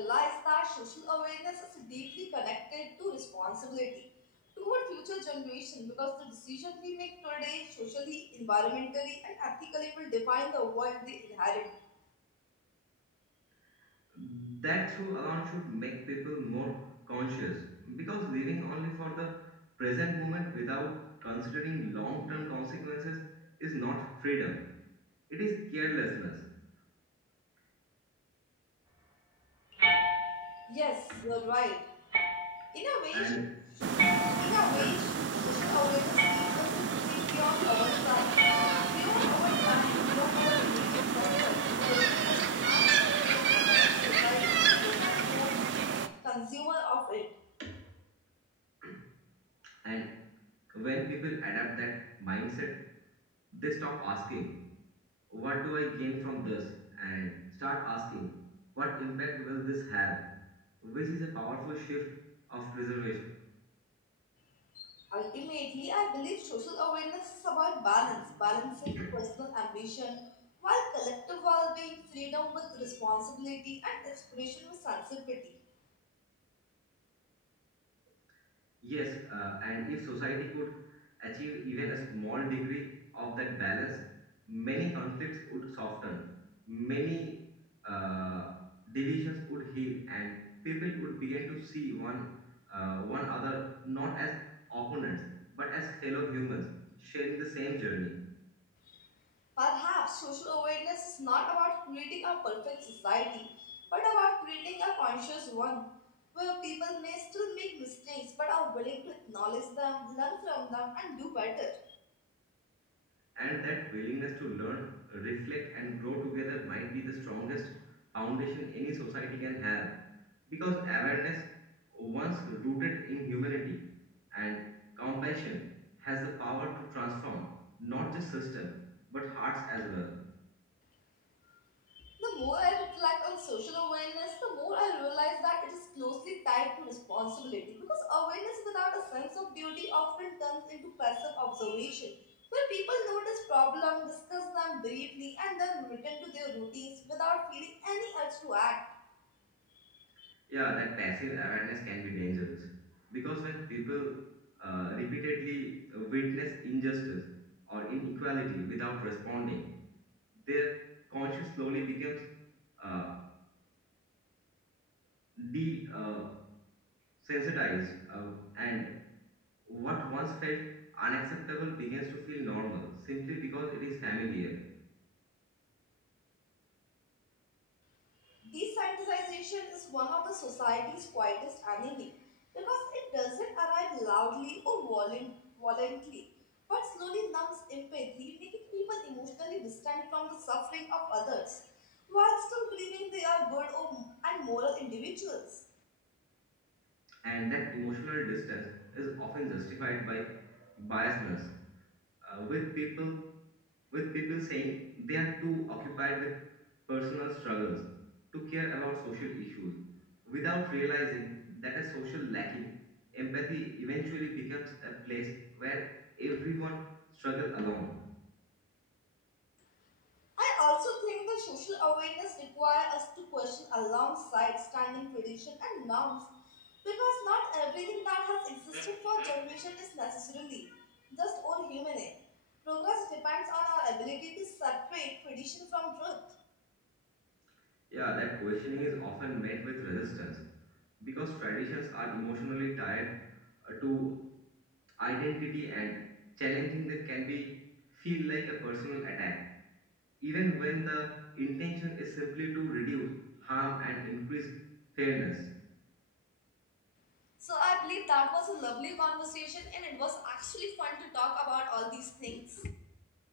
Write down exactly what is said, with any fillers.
Realize that social awareness is deeply connected to responsibility toward future generation because the decision we make today socially, environmentally and ethically will define the world they inherit. That through alone should make people more conscious because living only for the present moment without considering long term consequences is not freedom, it is carelessness. Yes, you're right. In a way, sh- And in a way, social awareness teaches us to think beyond ourselves, beyond our time, beyond our immediate circle, because waste is not just a problem of society, it is a whole consumer of it. and when people adapt that mindset, they stop asking, what do I gain from this? And start asking, what impact will this have? Which is a powerful shift of preservation. Ultimately, I believe social awareness is about balance, balancing personal ambition while collective well being, freedom with responsibility, and inspiration with sensitivity. Yes, uh, and if society could achieve even a small degree of that balance, many conflicts would soften, many uh, divisions would heal, and people would begin to see one uh, one other not as opponents but as fellow humans sharing the same journey. Perhaps social awareness is not about creating a perfect society, but about creating a conscious one where people may still make mistakes but are willing to acknowledge them, learn from them, and do better. And that willingness to learn, reflect, and grow together might be the strongest foundation any society can have. Because awareness, once rooted in humanity and compassion, has the power to transform not just system but hearts as well. The more I reflect on social awareness, the more I realize that it is closely tied to responsibility because awareness without a sense of duty often turns into passive observation, where people notice problems, discuss them briefly, and then return to their routines without feeling any urge to act. Yeah, that passive awareness can be dangerous because when people uh, repeatedly witness injustice or inequality without responding, their conscience slowly becomes uh, de uh, sensitized, uh, and what once felt unacceptable begins to feel normal simply because it is familiar. Desensitization is one of the society's quietest enemy because it doesn't arrive loudly or violent, violently, but slowly numbs empathy, making people emotionally distant from the suffering of others, while still believing they are good or, and moral individuals. And that emotional distance is often justified by biasness, uh, with people with people saying they are too occupied with personal struggles to care about social issues, without realizing that a social lacking empathy eventually becomes a place where everyone struggles alone. I also think that social awareness requires us to question alongside standing tradition and norms because not everything that has existed for generations is necessarily just or human. Progress depends on our ability to separate tradition from truth. Yeah, that questioning is often met with resistance because traditions are emotionally tied uh, to identity, and challenging that can be feel like a personal attack even when the intention is simply to reduce harm and increase fairness. So I believe that was a lovely conversation and it was actually fun to talk about all these things.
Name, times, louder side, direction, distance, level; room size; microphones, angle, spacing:
voice 1, 0.0-4.1 4.6-11.8 30.7-31.9 32.7-33.5 34.4-38.4 38.9-45.6 46.2-47.4 64.8-70.3 70.6-75.5 99.6-105.9 106.3-111.8 132.2-142.2 142.5-148.9 150.2-150.3 178.4-182.1 182.5-186.3 186.7-191.6 192.1-195.5 220.4-226.3 226.8-230.9 231.1-232.2 232.7-236.3 257.5-262.7, left 5 dB, 45° left, 0.4 m, -34 dB
voice 2, 14.1-23.3 23.6-24.7 25.3-26.5 31.2-31.3 33.1-33.5 34.7-34.9 47.6-47.7 48.8-49.0 49.8-50.2 50.7-52.8 53.5-54.6 55.3-58.4 58.8-60.3 60.8-62.2 62.5-63.3 69.0-69.1 72.2-72.3 78.8-80.8 81.2-84.1 84.5-86.3 86.7-87.3 87.8-92.3 92.7-94.4 94.7-96.7 97.0-98.2 113.4-117.8 118.1-120.0 120.5-121.4 121.9-123.8 124.3-124.7 125.0-125.7 126.0-127.5 127.8-128.8 129.1-130.2 150.5-152.7 153.1-154.2 154.6-157.3 157.7-159.7 160.5-160.8 161.1-162.3 162.8-163.2 165.4-166.4 167.2-169.0 169.7-174.6 188.7-188.8 197.2-201.5 202.2-203.2 203.9-206.4 206.9-207.9 208.3-209.8 210.2-212.7 213.1-215.9 216.2-216.9 217.2-218.0 228.7-228.8 229.2-229.3 237.9-240.4 241.0-243.3 243.6-244.2 245.0-246.1 246.4-247.6 248.0-249.5 250.2-254.5 255.0-255.5, right 1 dB, 90° right, 2.5 m, -36 dB
sound 1, 29.8-30.7 32.1-32.7 34.0-34.8 36.2-36.9 38.3-39.2, right 2 dB, 20° right, 1.2 m, -29 dB
sound 2, 33.8-46.1, right 7 dB, 60° right, 0.4 m, -29 dB
7.6 x 5.3 x 5.4 m
head